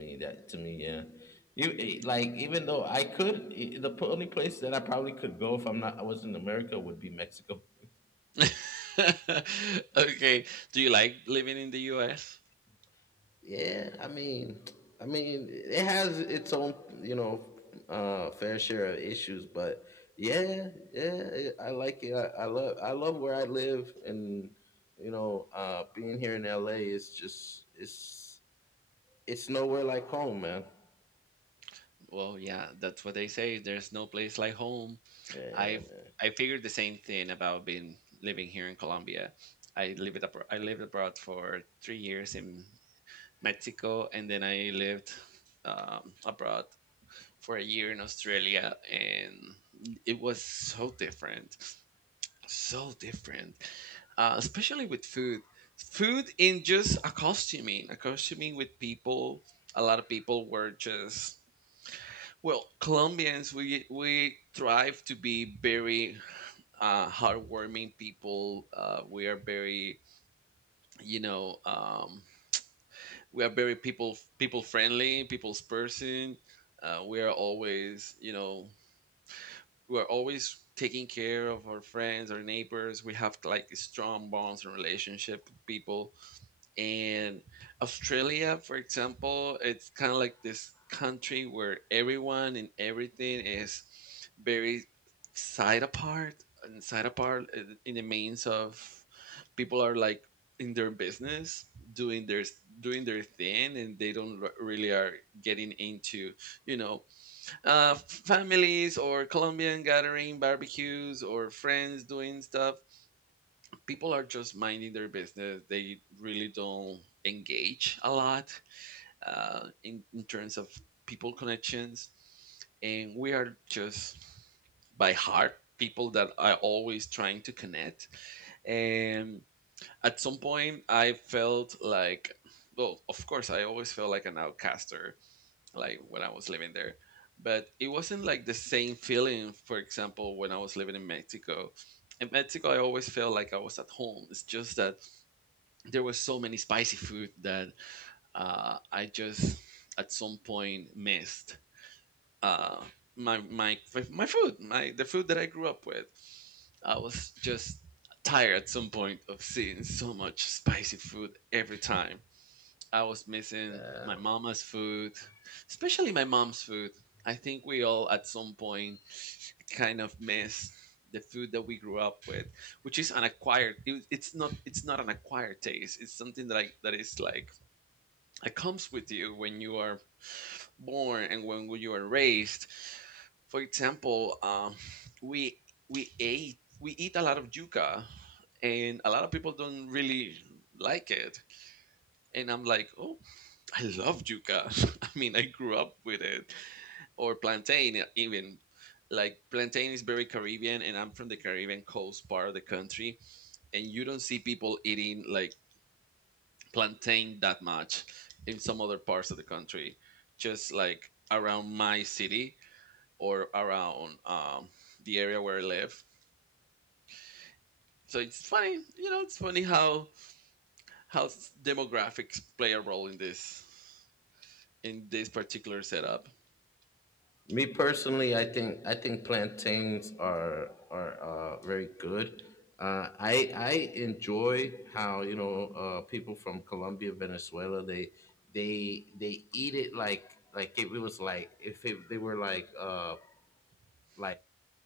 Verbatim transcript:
that to me, yeah. You eh, like even though I could, eh, the p- only place that I probably could go if I'm not I was in America would be Mexico. Okay. Do you like living in the U S? Yeah, I mean, I mean, it has its own, you know, uh, fair share of issues, but yeah, yeah, it- I like it. I, I love, I love where I live, and you know, uh, being here in L A is just, it's, it's nowhere like home, man. Well, yeah, that's what they say. There's no place like home. Yeah, I've man. I figured the same thing about being living here in Colombia. I lived abroad. I lived abroad for three years in Mexico, and then I lived um, abroad for a year in Australia, and it was so different, so different, uh, especially with food. Food in just a costuming, a costuming with people. A lot of people were just well, Colombians. We we thrive to be very uh, heartwarming people. Uh, we are very, you know, um, we are very people people friendly, people's person. Uh, we are always, you know, we're always taking care of our friends, our neighbors. We have like strong bonds and relationship with people. And Australia, for example, it's kind of like this country where everyone and everything is very side apart and side apart in in the means of people are like in their business doing their doing their thing, and they don't r- really are getting into, you know, uh, families or Colombian gathering barbecues or friends doing stuff. People are just minding their business. They really don't engage a lot uh, in, in terms of people connections. And we are just by heart people that are always trying to connect. And at some point, I felt like, well, of course, I always felt like an outcaster, like when I was living there. But it wasn't like the same feeling, for example, when I was living in Mexico. In Mexico, I always felt like I was at home. It's just that there was so many spicy food that uh, I just at some point missed uh, my my my food, my the food that I grew up with. I was just tired at some point of seeing so much spicy food every time. I was missing my Yeah. mama's food, especially my mom's food. I think we all at some point kind of miss the food that we grew up with, which is an acquired. It, it's not. It's not an acquired taste. It's something that I that is like it comes with you when you are born and when you are raised. For example, um, we we ate we eat a lot of yuca, and a lot of people don't really like it. And I'm like, oh, I love yuca. I mean, I grew up with it. Or plantain, uh, even like plantain is very Caribbean, and I'm from the Caribbean coast part of the country, and you don't see people eating like plantain that much in some other parts of the country. Just like around my city or around um, the area where I live. So it's funny, you know, it's funny how how s- demographics play a role in this in this particular setup. Me personally, I think I think plantains are are uh, very good. Uh, I I enjoy how you know uh, people from Colombia, Venezuela, they they they eat it like like if it was like if it, they were like uh like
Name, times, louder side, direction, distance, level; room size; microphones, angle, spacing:
voice 1, 0.0-7.6 13.4-24.5 25.0-28.4 29.3-30.8 35.3-36.0 163.7-164.2 168.9-169.0 227.5-243.3 244.2-244.3, left 1 dB, 15° left, 0.4 m, -34 dB
voice 2, 8.4-12.4 31.7-31.8 32.1-35.8 36.2-38.0 38.2-42.6 43.1-45.3 45.6-46.6 47.1-49.5 49.8-51.8 52.4-55.4 55.8-59.4 59.7-61.3 61.8-69.9 71.0-72.2 72.5-72.6 72.9-76.4 76.8-78.7 79.3-79.6 79.9-85.4 85.7-86.4 86.8-94.8 95.4-96.3 96.6-100.2 100.6-112.7 113.9-120.8 121.1-122.1 122.4-124.4 125.0-129.4 129.8-135.1 135.7-141.9 142.2-145.1 145.8-149.8 150.1-152.0 152.4-157.8 158.2-162.2 162.9-166.9 167.2-170.9 171.3-177.4 178.4-185.5 185.9-186.5 186.8-190.4 190.7-191.8 192.3-205.5 206.7-209.9 210.4-211.0 211.3-212.8 213.2-216.0 217.1-217.5 218.1-220.3 220.9-223.9 224.4-224.6 224.8-226.2, right 6 dB, 50° right, 0.3 m, -33 dB
4.0 x 2.1 x 4.2 m
head